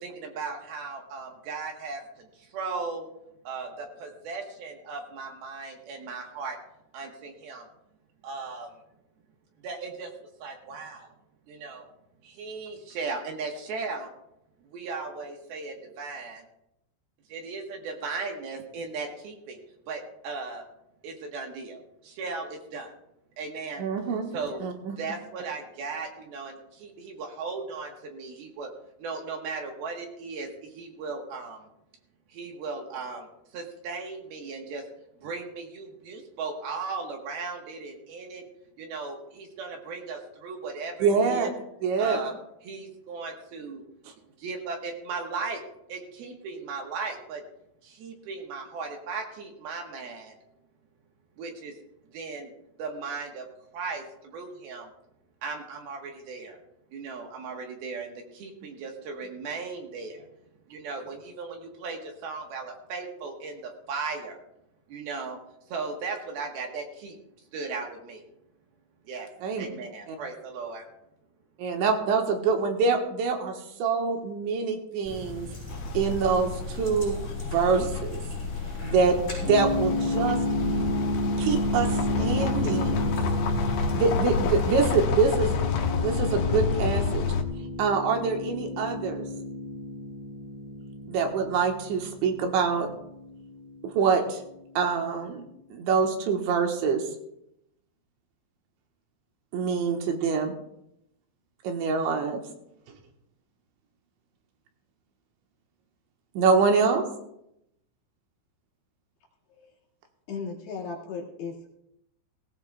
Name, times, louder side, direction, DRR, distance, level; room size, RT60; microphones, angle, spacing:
voice 1, 0.0-3.1 3.4-6.6 6.9-7.7 8.2-8.7 9.6-10.1 10.4-11.1 11.5-11.9 12.2-14.1 14.6-16.4 17.3-19.6 19.9-20.7 21.0-22.9 23.4-23.9 24.3-24.6 25.0-28.7 29.0-31.7 32.3-34.8 35.2-38.4 38.8-41.5 42.0-42.4 42.6-43.8 44.4-45.6 45.9-47.4 47.8-50.4 51.4-51.8 52.1-52.5 52.8-53.4 53.7-54.9 55.4-56.6 56.9-60.3 60.7-64.4 64.9-65.4 65.7-67.2 67.5-68.2 69.0-69.3 69.6-70.9, right 4 dB, 65° right, 2 dB, 3.1 m, -37 dB
voice 2, 23.8-24.3 24.6-25.0 41.0-41.5 41.8-42.2 69.4-69.7 71.6-73.5 73.8-75.5 76.0-78.2 78.8-80.4 81.4-83.1 83.9-85.6 86.0-87.2 87.8-89.3 91.1-92.9 93.8-94.4 94.8-95.4 95.7-97.0 99.5-100.5 101.6-102.4 106.4-107.0, right 5 dB, 85° right, 3 dB, 3.6 m, -25 dB
sound 1, 75.0-85.0, left 1 dB, 15° left, 7.1 m, -40 dB
sound 2, 75.7-87.4, left 5 dB, 90° left, 3.5 m, -29 dB
sound 3, 79.4-94.2, left 1 dB, 45° right, 8.4 m, -32 dB
voice 3, 110.3-111.8, left 5 dB, 70° left, -3 dB, 4.2 m, -36 dB
17.5 x 17.5 x 2.4 m, 0.82 s
omnidirectional pair, 5.2 m